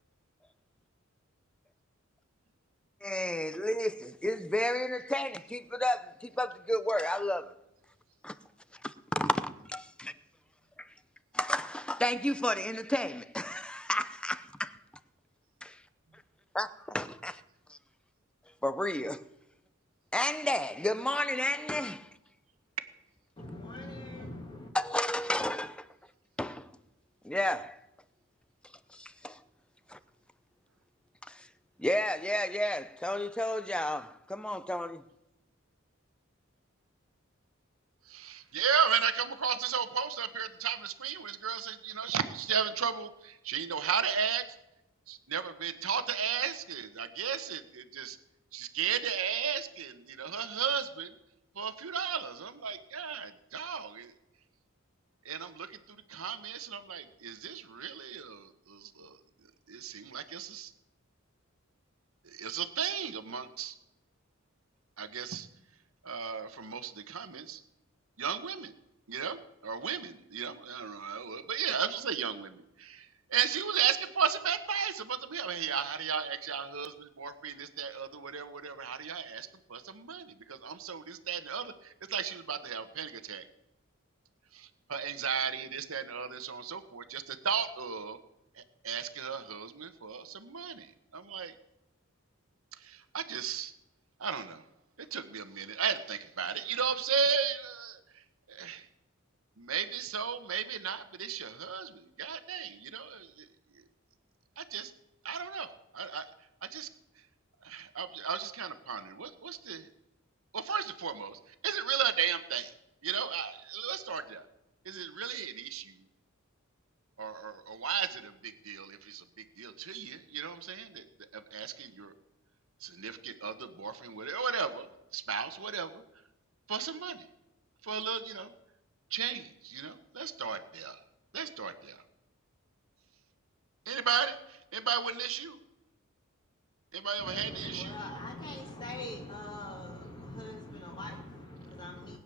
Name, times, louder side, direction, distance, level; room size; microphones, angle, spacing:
voice 1, 3.0-7.5 8.2-8.4 9.1-10.1 10.8-10.9 11.3-14.8 15.6-15.8 16.5-17.4 17.7-17.8 18.6-19.2 20.1-22.1 24.7-25.9 26.4-26.7 27.2-27.8 28.9-29.4 29.9-30.0 31.3-31.5 31.8-35.0, left 1 dB, 5° left, 0.7 m, -32 dB
voice 2, 23.4-24.7 137.2-142.2, left 1 dB, 25° left, 2.5 m, -42 dB
voice 3, 38.1-44.4 45.1-48.2 48.5-51.1 51.5-54.1 55.2-59.2 59.7-60.7 62.2-63.7 65.0-65.5 66.0-67.6 68.2-68.7 69.1-83.4 84.5-88.2 88.6-91.5 92.8-93.7 94.2-94.6 95.0-98.9 99.6-103.5 104.6-104.9 105.2-106.3 106.6-106.9 107.6-109.9 110.5-112.7 113.0-114.5 114.8-116.0 117.2-121.0 121.3-122.1 122.8-126.0 126.7-127.3 127.8-128.5 129.1-131.0 131.3-132.0 133.9-135.6 136.9-137.9, right 7 dB, 85° right, 1.3 m, -34 dB
20.0 x 9.6 x 7.1 m
head